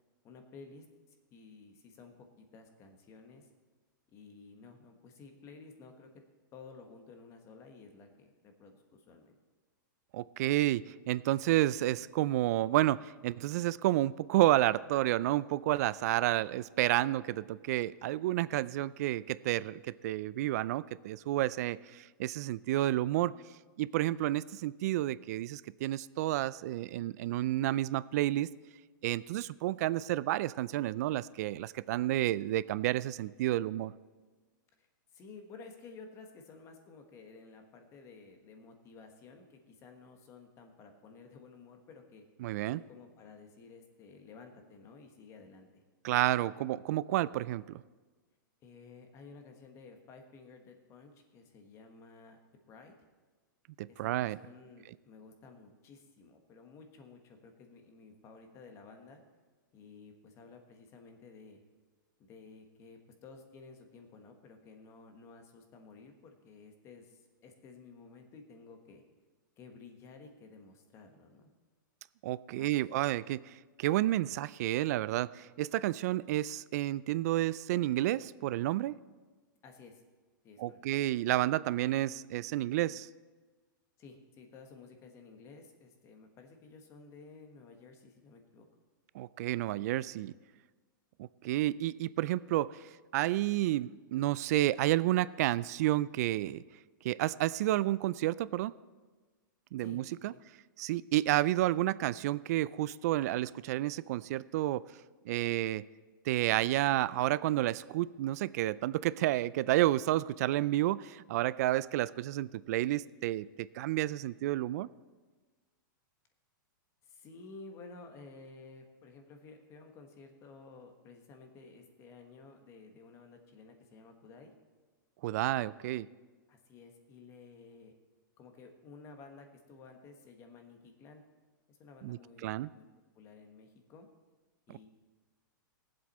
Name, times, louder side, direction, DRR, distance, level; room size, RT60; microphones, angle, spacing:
voice 1, 0.2-0.9 1.3-3.5 4.1-6.2 6.5-9.3 34.8-34.9 35.1-42.2 42.7-45.8 48.6-52.4 52.7-52.9 53.9-59.2 59.7-61.6 62.2-69.0 69.6-71.5 72.5-73.0 79.6-80.0 80.4-80.8 84.0-88.7 99.8-100.4 117.0-124.5 126.5-127.9 128.4-131.2 131.7-132.8 133.1-134.1 134.7-134.9, left 4 dB, 25° left, 5 dB, 1.3 m, -53 dB
voice 2, 10.1-23.3 23.8-28.5 29.0-33.9 42.4-42.8 46.0-47.8 53.8-54.4 72.2-79.0 80.6-83.1 89.1-90.3 91.2-92.8 93.1-96.6 97.0-98.7 99.7-100.3 100.8-104.8 105.3-105.8 106.3-114.9 125.2-126.1 132.0-132.7, right 15 dB, 50° right, 19 dB, 0.3 m, -30 dB
19.0 x 7.8 x 4.2 m, 1.4 s
hypercardioid pair, 150°, 11 cm